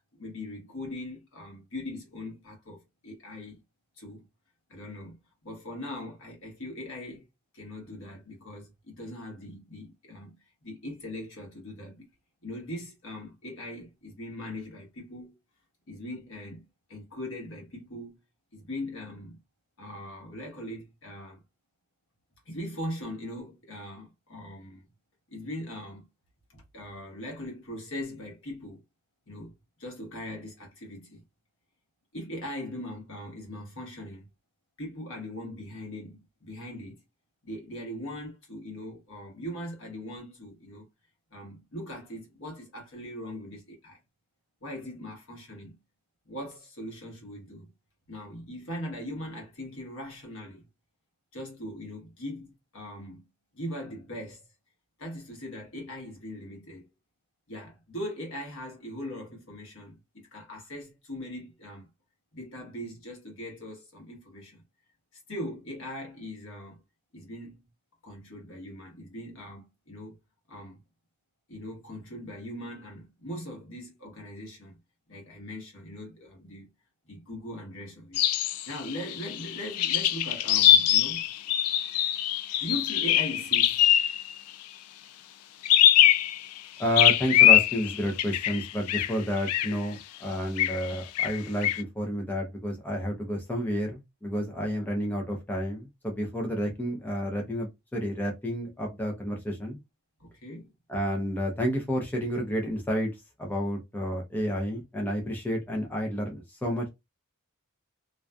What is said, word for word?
maybe recoding, um, building his own part of A I tool. I don't know. But for now, I, I feel A I cannot do that because it doesn't have the the um the intellectual to do that. You know, this um A I is being managed by people, is being uh, encoded by people, is being um uh what do I call it uh it's being function, you know, uh, um it's being um uh likely processed by people, you know, just to carry out this activity. If A I is being mal- um, is malfunctioning, people are the one behind it. Behind it, they, they are the one to, you know, um, humans are the one to, you know, um, look at it. What is actually wrong with this A I? Why is it malfunctioning? What solution should we do? Now you find out that humans are thinking rationally, just to, you know, give um give her the best. That is to say that A I is being limited. Yeah, though A I has a whole lot of information, it can access too many um database just to get us some information. Still, A I is um is being controlled by human. It's being um you know um you know controlled by human, and most of this organization, like I mentioned, you know, um, the the Google and the rest of it. Now let let, let, let let's look at um you know do you feel A I is safe? Uh, thanks for asking these great questions. But before that, you know, and uh, I would like to inform you that because I have to go somewhere because I am running out of time. So before the wrapping, uh, wrapping up, sorry, wrapping up the conversation, Okay. and uh, thank you for sharing your great insights about uh, A I, and I appreciate and I learned so much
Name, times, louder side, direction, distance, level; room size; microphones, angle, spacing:
voice 1, 0.2-3.6 4.0-4.3 4.7-5.2 5.4-7.2 7.5-12.1 12.4-15.3 15.9-18.2 18.5-19.4 19.8-21.4 22.4-24.8 25.3-26.1 26.5-28.8 29.3-29.5 29.8-31.2 32.1-34.3 34.8-36.9 37.4-40.9 41.3-44.0 44.6-45.8 46.3-47.7 48.1-50.7 51.3-53.3 53.5-54.4 55.0-56.9 57.5-61.9 62.3-64.6 65.1-66.8 67.1-67.6 68.0-70.2 70.5-70.8 71.5-74.8 75.1-76.7 77.1-78.2 78.7-81.3 82.6-83.9 100.2-100.7, left 1 dB, 60° left, 1.1 m, -40 dB
sound 1, 78.2-84.4 85.6-86.6 87.0-89.1 89.5-89.7 90.6-90.9 91.2-91.8, left 12 dB, 80° left, 0.3 m, -22 dB
voice 2, 86.8-99.8 100.9-103.1 103.4-106.9, equal, 10° left, 0.5 m, -30 dB
2.5 x 2.2 x 2.2 m
head